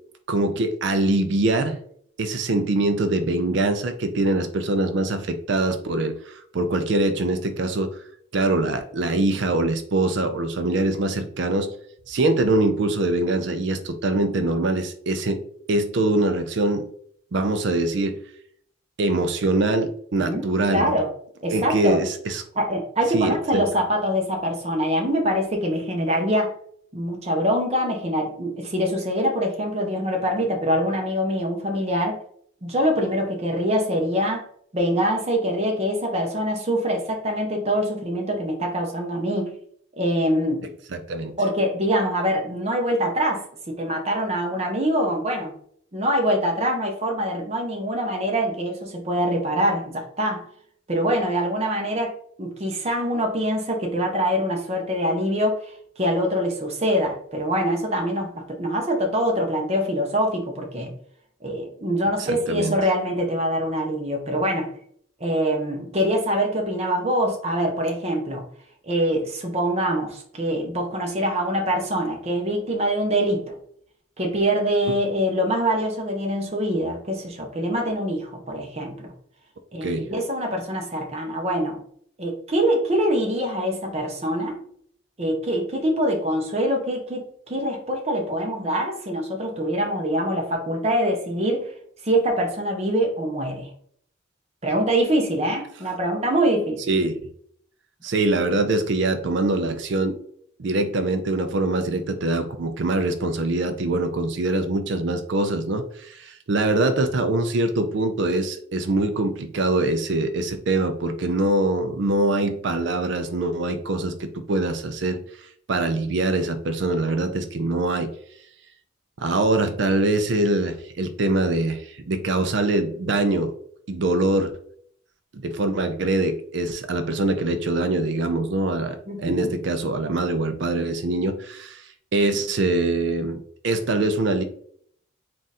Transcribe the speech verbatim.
como que aliviar ese sentimiento de venganza que tienen las personas más afectadas por el, por cualquier hecho. En este caso, claro, la, la hija o la esposa o los familiares más cercanos sienten un impulso de venganza y es totalmente normal. Es, es, es toda una reacción, vamos a decir, emocional, natural. Claro. Exacto. Que es, es, Hay que sí, ponerse en los zapatos de esa persona y a mí me parece que me generaría mucha bronca, me gener... si le sucediera, por ejemplo, Dios no le permita, pero algún amigo mío, un familiar, yo lo primero que querría sería venganza y querría que esa persona sufra exactamente todo el sufrimiento que me está causando a mí. Eh, Exactamente. Porque, digamos, a ver, no hay vuelta atrás. Si te mataron a un amigo, bueno, no hay vuelta atrás, no hay forma de, no hay ninguna manera en que eso se pueda reparar, ya está. Pero bueno, de alguna manera quizás uno piensa que te va a traer una suerte de alivio que al otro le suceda. Pero bueno, eso también nos, nos hace todo otro planteo filosófico, porque eh, yo no sé si eso realmente te va a dar un alivio. Pero bueno, eh, quería saber qué opinabas vos. A ver, por ejemplo, eh, supongamos que vos conocieras a una persona que es víctima de un delito, que pierde eh, lo más valioso que tiene en su vida, qué sé yo, que le maten un hijo, por ejemplo. Okay. Eh, esa es una persona cercana. Bueno, eh, ¿qué, le, ¿qué le dirías a esa persona? Eh, ¿qué, ¿Qué tipo de consuelo, qué, qué, qué respuesta le podemos dar si nosotros tuviéramos, digamos, la facultad de decidir si esta persona vive o muere? Pregunta difícil, ¿eh? Una pregunta muy difícil. Sí, sí, la verdad es que ya tomando la acción directamente, de una forma más directa, te da como que más responsabilidad y, bueno, consideras muchas más cosas, ¿no? La verdad, hasta un cierto punto es, es muy complicado ese, ese tema porque no, no hay palabras, no hay cosas que tú puedas hacer para aliviar a esa persona. La verdad es que no hay. Ahora, tal vez el, el tema de, de causarle daño y dolor de forma agrede es a la persona que le ha hecho daño, digamos, ¿no? A, en este caso, a la madre o al padre de ese niño, es, eh, es tal vez una...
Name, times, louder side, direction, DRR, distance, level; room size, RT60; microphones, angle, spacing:
voice 1, 0.3-1.8 2.2-8.0 8.3-11.7 12.1-15.4 15.7-16.8 17.3-18.2 19.0-20.9 21.5-22.4 23.1-23.7 40.9-41.3 62.3-62.8 79.8-80.0 96.9-97.2 98.0-100.2 100.6-115.2 115.7-118.1 119.2-123.5 123.9-124.5 125.3-134.4, right 2 dB, 60° right, 9 dB, 0.4 m, -23 dB
voice 2, 20.7-21.1 21.4-22.0 22.6-26.5 26.9-32.2 32.6-34.5 34.7-39.5 40.0-40.6 41.4-45.5 45.9-50.4 50.9-60.9 61.4-64.8 65.2-68.4 68.8-73.5 74.2-79.1 79.7-81.8 82.2-84.6 85.2-91.7 92.0-93.7 94.6-96.8 129.1-129.5, equal, 30° right, 1 dB, 0.7 m, -24 dB
3.7 x 2.4 x 4.1 m, 0.63 s
head